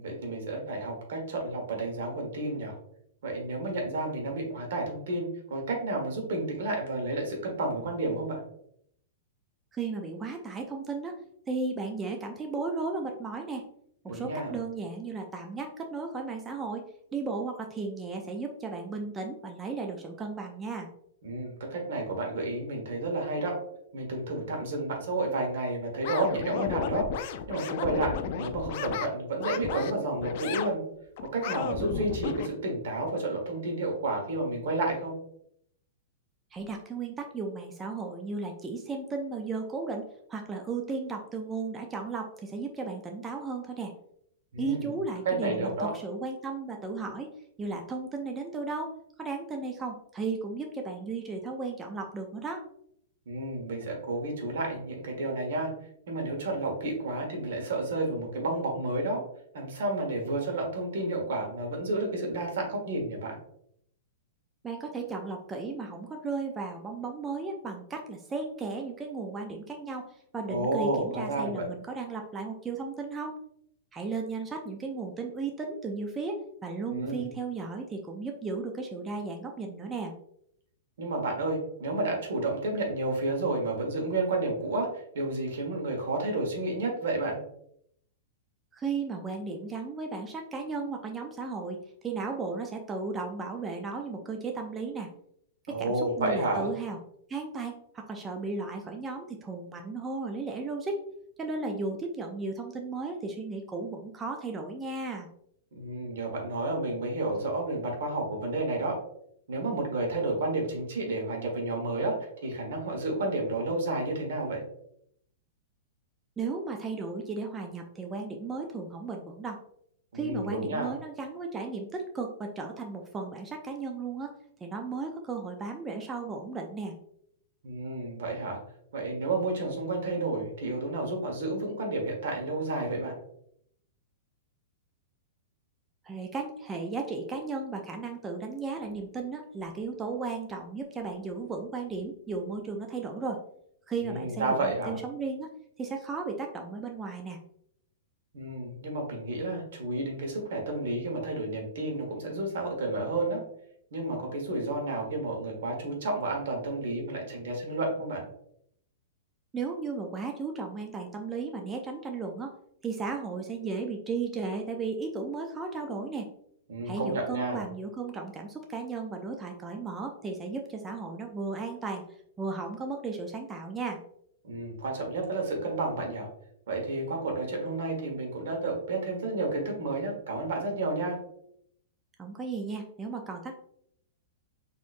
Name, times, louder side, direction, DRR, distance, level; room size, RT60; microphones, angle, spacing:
voice 1, 0.0-2.7 3.2-8.4 14.1-14.6 21.2-23.6 23.9-27.1 27.5-30.8 31.2-35.1 44.5-44.9 45.2-45.9 53.3-55.7 56.1-59.2 59.5-63.4 70.5-71.7 76.9-77.3 81.0-87.4 95.7-96.7 105.7-109.0 109.5-112.2 112.4-114.6 120.1-120.9 127.6-128.6 128.9-133.2 144.0-145.0 148.3-153.4 153.9-158.2 166.7-167.6 174.4-176.3 176.7-181.2, right 2 dB, 75° right, 1 dB, 1.3 m, -31 dB
voice 2, 9.7-11.2 11.5-13.6 14.0-16.8 17.1-20.9 36.5-43.9 44.6-47.3 47.6-52.6 64.6-73.4 73.9-80.1 88.7-95.1 95.7-97.0 97.3-101.0 101.4-105.3 116.4-119.6 120.1-124.3 124.6-126.9 136.0-143.4 143.9-145.5 145.8-147.4 159.5-162.5 162.8-166.3 166.9-172.0 172.4-174.0 182.2-183.6, right 4 dB, 15° right, 2 dB, 0.4 m, -35 dB
sound 1, 26.0-29.1 29.4-29.9 30.2-30.7 31.2-32.5, left 8 dB, 55° left, 0.3 m, -33 dB
4.2 x 2.9 x 2.5 m, 0.72 s
hypercardioid pair, 145°, 0 cm